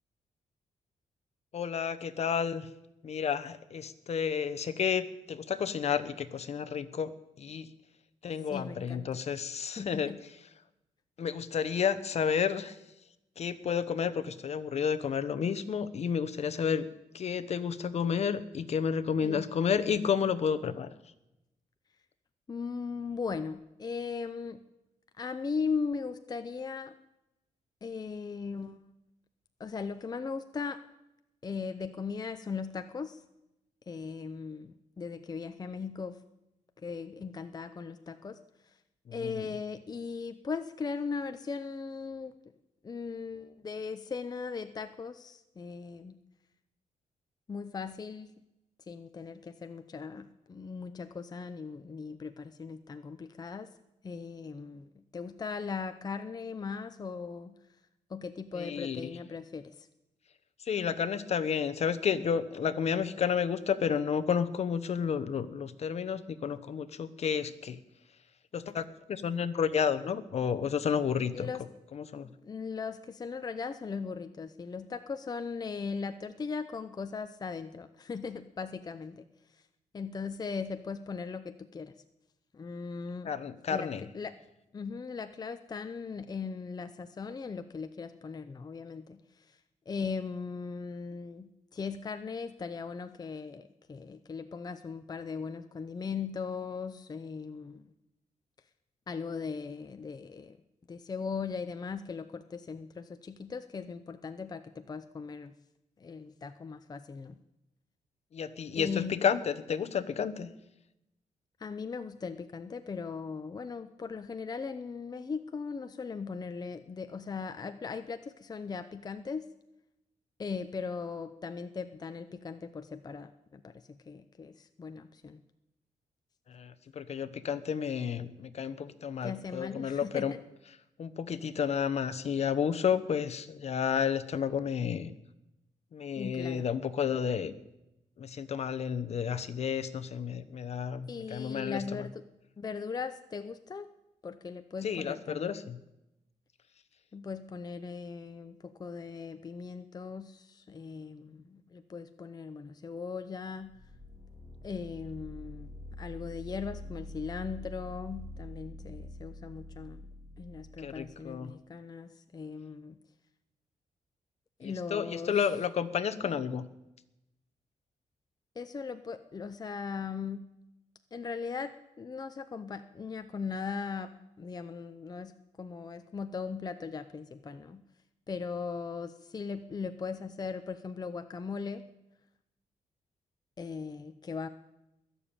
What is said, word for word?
Hola, ¿qué tal? Mira, este, sé que te gusta cocinar y que cocinas rico y tengo Sí, me hambre, encanta. entonces me gustaría saber qué puedo comer porque estoy aburrido de comer lo mismo y me gustaría saber qué te gusta comer y qué me recomiendas Uh, comer y cómo lo puedo preparar. mm, bueno, em, a mí me gustaría, em, o sea, lo que más me gusta eh, de comida son los tacos. Em, desde que viajé a México quedé encantada con los tacos. Mm, Eh, y puedes crear una versión mm, de cena de tacos. Eh, Muy fácil, sin tener que hacer mucha, mucha cosa ni, ni preparaciones tan complicadas. Eh, ¿te gusta la carne más o, o qué tipo de proteína sí, prefieres? sí, la carne está bien. Sabes que yo, la comida mexicana me gusta, pero no conozco mucho lo- lo- los términos ni conozco mucho qué es qué. Los tacos que son enrollados, ¿no? O, o esos son los burritos. Los, ¿Cómo, cómo son los? los que son enrollados son los burritos y los tacos son eh, la tortilla con cosas adentro, básicamente. Entonces le puedes poner lo que tú quieras. Mm, Carne, la, carne. cl- la- ujú, la clave está en, en la sazón y en lo que le quieras poner, ¿no? Obviamente. Em, si es carne, estaría bueno que, que- que le pongas un par de buenos condimentos, em, algo de, de- de cebolla y demás, que lo cortes en trozos chiquitos, que es lo importante para que te puedas comer el taco más fácil, ¿no? ¿Y a ti? ¿Y esto es Y picante? ¿A ti te gusta el picante? a mí me gusta el picante, pero bueno, por lo general en México no suelen ponerle de, o sea, hay, pla- hay platos que son ya picantes, eh, pero también te dan el picante por separado. Me parece que, que es buena opción. Ah, sí, porque yo el picante me, me cae un poquito ¿Te mal. hace Puedo mal? comerlo, pero un, un poquitito nada más. Si abuso, pues ya el estómago me, me Claro. da un poco de... Me siento mal el- de acidez, no sé, me, me da, me cae muy mal ¿Y en el las estómago. verdu- verduras te gustan? Porque le puedes Sí, las poner verduras sí. también. Le puedes poner eh, un poco de pimientos, eh, le puedes poner, bueno, cebolla, em, algo de hierbas como el cilantro, también se, se usa mucho en las Qué preparaciones rico. mexicanas. Em, ¿Y esto, y esto lo, lo los, acompañas con algo? eso lo puede, o sea, en realidad no se acompaña con nada, digamos, no es como, es como todo un plato ya principal, ¿no? Pero sí le, le puedes hacer, por ejemplo, guacamole, eh, que va.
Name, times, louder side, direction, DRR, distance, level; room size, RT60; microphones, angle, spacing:
voice 1, 1.5-2.7 3.0-7.1 7.4-7.7 8.2-10.1 11.2-12.8 13.4-16.9 17.1-20.9 39.1-39.4 58.5-59.1 60.6-67.8 68.5-71.5 71.9-72.3 83.2-84.0 108.3-110.5 126.5-130.3 131.0-135.1 135.9-137.5 138.2-142.1 144.8-145.8 160.8-161.5 164.6-166.6, left 7 dB, 55° left, 13 dB, 1.0 m, -31 dB
voice 2, 8.5-9.1 9.8-10.2 19.2-19.5 22.5-24.6 25.2-26.9 27.8-28.8 29.6-30.8 31.4-33.2 33.9-36.2 36.8-38.4 38.6-38.8 39.1-42.3 42.8-46.2 47.5-48.3 48.9-53.7 54.0-57.6 58.1-59.9 71.3-71.6 72.1-79.7 79.9-81.9 82.5-83.3 83.7-83.9 84.1-84.3 84.7-89.6 89.9-97.9 99.1-100.6 100.9-105.5 106.0-107.4 108.8-109.3 111.6-119.5 120.4-125.4 129.2-130.4 136.2-136.7 141.1-142.2 142.6-143.9 144.2-145.6 147.1-153.7 154.6-155.7 156.0-160.0 160.4-163.0 164.6-165.4 168.6-170.4 171.1-175.3 175.6-177.8 178.3-181.8 183.6-184.5, left 5 dB, 30° left, 9 dB, 0.7 m, -38 dB
sound 1, 153.6-161.4, left 1 dB, ahead, 2.9 m, -46 dB
21.5 x 7.2 x 8.9 m, 0.89 s
cardioid pair, 115°, 13 cm